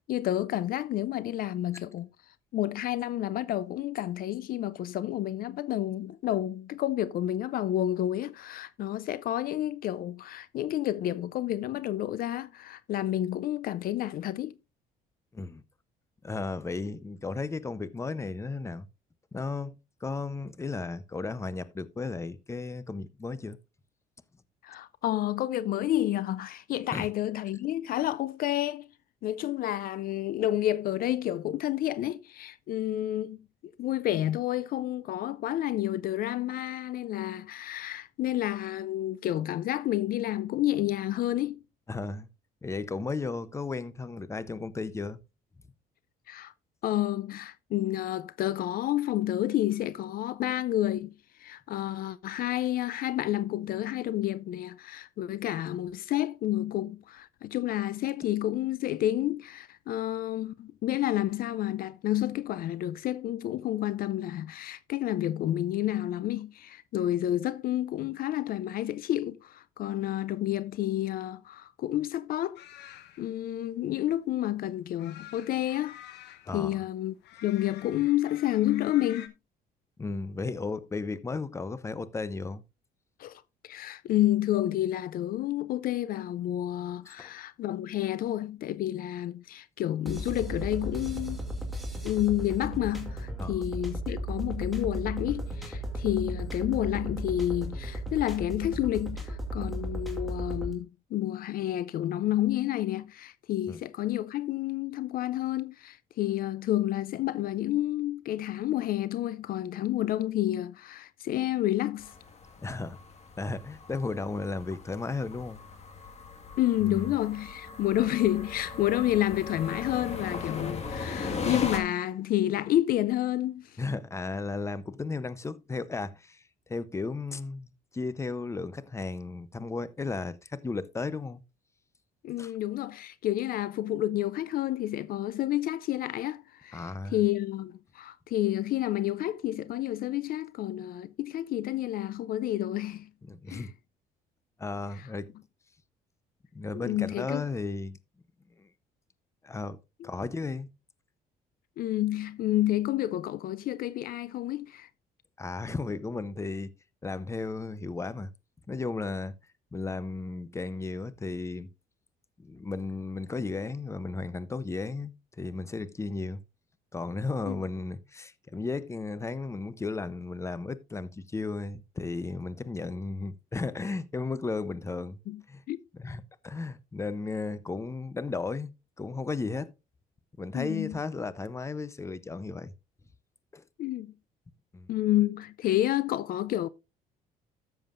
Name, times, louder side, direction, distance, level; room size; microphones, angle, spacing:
voice 1, 0.1-2.1 2.5-14.5 24.6-28.9 29.2-33.4 33.8-41.6 46.3-46.5 46.8-51.1 51.4-76.0 76.2-77.1 77.4-79.3 83.2-91.4 92.0-112.1 116.6-123.8 132.2-143.1 143.5-143.7 145.0-145.1 146.7-147.4 150.0-150.1 151.8-154.9 167.5-167.6 175.3-175.4 175.7-175.8 180.5-181.0 183.8-184.1 184.9-186.7, left 13 dB, 60° left, 0.4 m, -30 dB
voice 2, 16.2-18.9 19.3-23.6 26.9-27.1 41.9-42.3 42.6-45.2 76.5-76.8 80.0-82.6 87.1-87.3 93.4-93.6 103.7-103.8 112.6-113.0 113.4-115.6 116.8-117.1 123.8-131.4 132.4-132.5 136.7-137.2 143.2-143.7 144.6-145.3 146.5-148.0 148.6-148.7 149.4-149.8 150.0-150.7 155.4-156.7 157.0-158.3 158.7-159.3 159.7-161.7 162.4-166.4 166.9-175.2 175.5-175.6 175.9-178.7 179.0-179.7 180.4-182.7 183.5-183.6 184.7-184.9, left 3 dB, 15° left, 0.7 m, -35 dB
sound 1, 72.5-79.3, left 12 dB, 80° left, 1.1 m, -49 dB
sound 2, 90.0-100.7, equal, ahead, 2.4 m, -35 dB
Content warning, 112.0-121.8, left 4 dB, 40° left, 1.7 m, -39 dB
13.0 x 7.2 x 2.5 m
cardioid pair, 110°, 17 cm